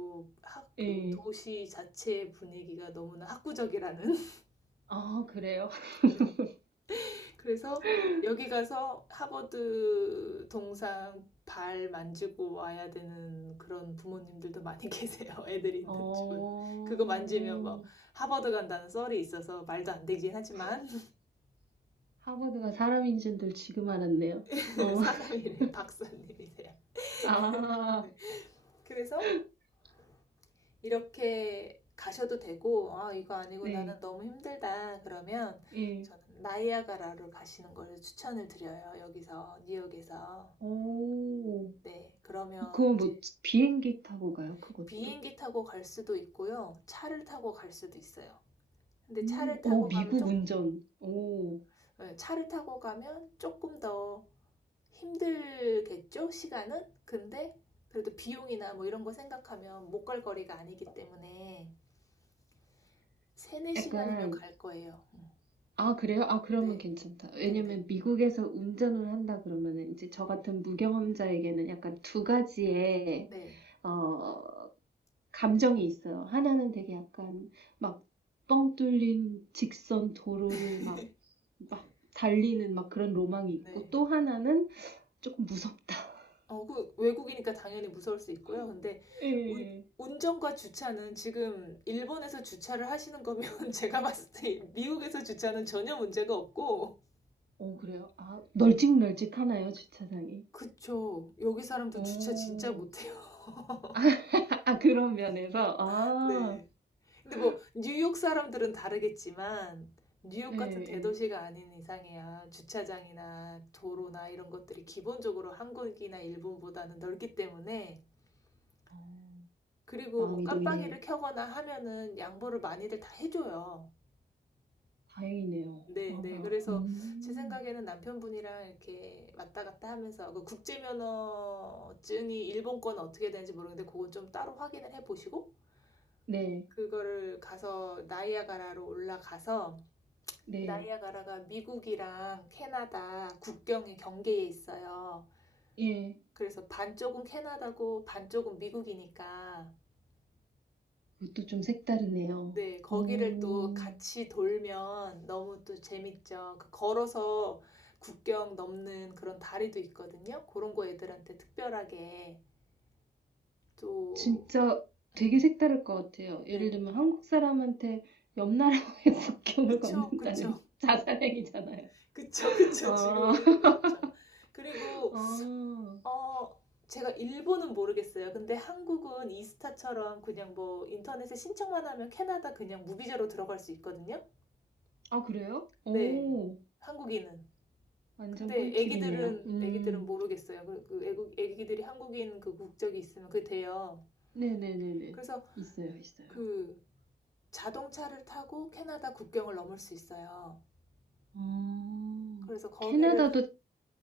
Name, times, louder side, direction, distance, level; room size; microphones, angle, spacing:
voice 1, 0.0-4.4 6.1-6.2 6.9-7.9 8.2-21.1 24.5-27.6 28.0-29.3 29.9-30.2 30.8-35.9 36.3-40.5 41.8-43.1 44.6-48.4 49.1-50.3 52.0-54.2 54.9-57.6 57.9-61.7 62.8-62.9 63.4-65.3 66.6-66.8 67.5-67.8 70.3-70.4 73.3-73.6 80.5-81.1 83.6-83.9 86.5-89.7 90.0-97.0 100.5-104.0 105.9-106.6 107.1-109.9 110.2-118.0 119.9-123.9 125.9-135.5 136.8-139.8 140.3-145.5 146.4-149.7 152.5-162.4 163.8-164.4 165.1-165.3 166.5-166.8 169.7-170.6 171.9-173.5 174.5-175.5 176.0-176.6 176.9-184.3 185.9-186.3 186.8-187.5 188.3-194.0 195.1-195.7 196.3-196.8 197.5-200.6 202.5-203.2, left 2 dB, 20° left, 2.4 m, -38 dB
voice 2, 0.8-1.2 4.9-6.5 7.8-8.2 15.9-17.8 20.6-20.7 22.3-25.2 25.6-25.7 27.2-28.1 29.2-29.4 33.6-34.0 35.7-36.1 40.6-41.7 42.7-44.6 45.0-45.1 49.2-51.6 63.7-64.4 65.8-74.7 75.3-77.9 78.5-81.0 81.7-81.9 82.2-86.3 88.5-88.7 89.1-89.8 97.6-100.4 101.9-102.8 103.9-106.6 107.3-107.6 110.5-111.1 118.9-119.4 120.2-120.9 125.1-125.8 126.1-127.6 136.3-136.7 140.5-140.8 145.8-146.2 151.2-152.6 152.9-153.9 164.2-164.8 165.2-168.0 168.4-171.9 172.3-173.9 174.7-176.0 185.1-186.6 188.2-190.1 194.4-195.2 195.6-196.4 201.3-202.5 202.8-203.5, right 4 dB, 65° right, 1.7 m, -31 dB
8.8 x 5.2 x 3.5 m
cardioid pair, 60°, 18 cm